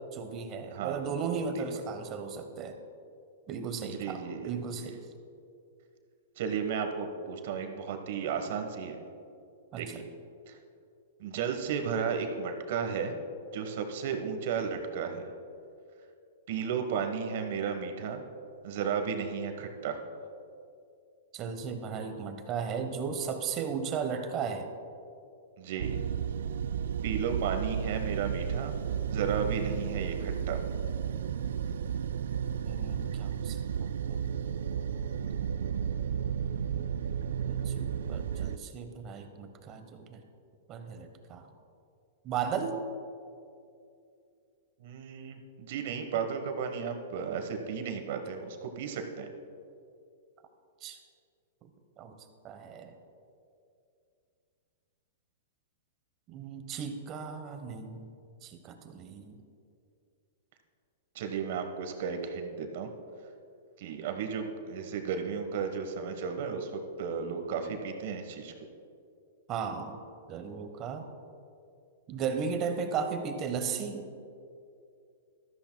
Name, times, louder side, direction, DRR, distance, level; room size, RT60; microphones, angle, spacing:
voice 1, 0.1-2.8 3.5-5.0 9.7-9.9 21.3-24.7 32.6-34.4 37.5-40.2 40.7-41.5 42.2-42.8 50.8-51.0 52.0-52.2 52.4-53.0 56.3-58.1 58.4-59.4 69.5-70.0 70.3-71.0 72.1-74.1, right 6 dB, 30° right, 7 dB, 1.0 m, -36 dB
voice 2, 0.7-1.1 1.5-1.6 3.7-4.5 6.4-9.0 9.7-10.0 10.5-10.6 11.2-13.1 13.5-15.2 16.5-18.2 18.6-20.0 25.6-26.0 27.0-28.7 29.1-30.6 44.8-49.3 61.1-62.9 63.8-68.5, right 6 dB, 60° right, 6 dB, 1.2 m, -34 dB
sound 1, 25.8-38.6, right 8 dB, 75° right, 0.3 m, -33 dB
13.5 x 13.0 x 2.3 m, 2.5 s
hypercardioid pair, 140°, 0 cm